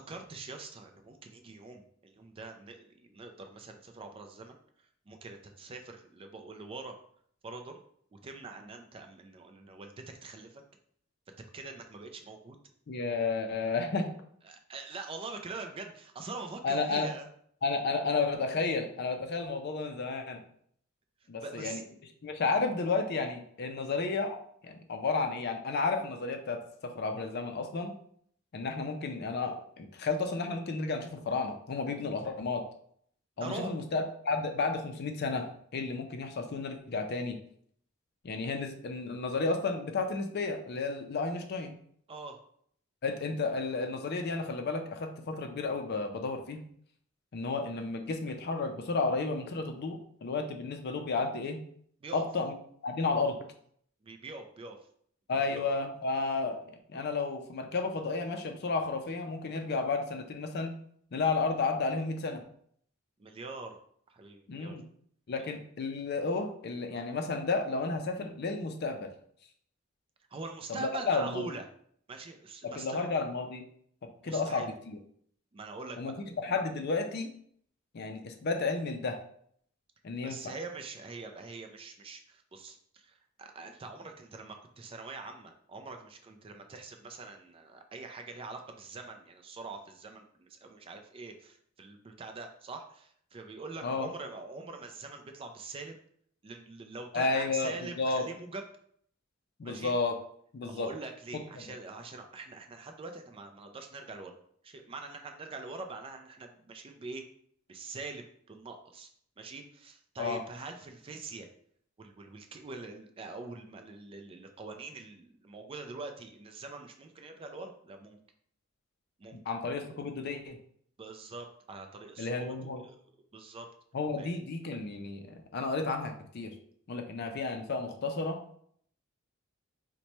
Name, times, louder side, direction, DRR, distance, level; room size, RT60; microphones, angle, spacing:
voice 1, 0.0-4.6 5.1-7.0 7.4-7.8 8.1-10.6 11.5-12.6 14.5-17.3 21.4-21.8 33.4-33.7 42.1-42.4 52.0-52.3 54.0-54.8 55.3-55.8 63.2-63.8 64.1-64.7 70.3-71.6 72.1-73.1 74.2-74.7 75.5-76.0 80.2-96.0 96.4-98.6 99.6-99.9 100.6-104.3 104.6-107.2 107.7-109.1 109.4-111.5 112.0-118.2 119.2-119.4 121.0-123.0 123.3-123.7 124.2-124.3, right 3 dB, 25° right, 5 dB, 0.3 m, -44 dB
voice 2, 12.9-14.1 16.6-17.1 17.6-20.4 21.3-21.8 22.2-24.4 24.6-26.6 26.9-27.9 28.5-32.6 33.4-37.4 38.2-41.8 43.0-46.6 47.3-51.6 52.1-52.5 52.8-53.4 55.3-60.7 61.1-62.4 64.5-64.9 65.3-69.1 70.7-71.4 72.6-73.6 74.2-75.0 76.0-77.3 77.9-79.2 80.0-80.5 93.8-94.1 97.1-98.2 99.6-100.1 100.5-100.9 101.6-101.7 110.2-110.4 119.3-120.6 122.2-122.8 123.9-126.5 126.9-128.4, left 3 dB, 50° left, 5 dB, 0.4 m, -32 dB
3.0 x 2.2 x 4.0 m, 0.63 s
head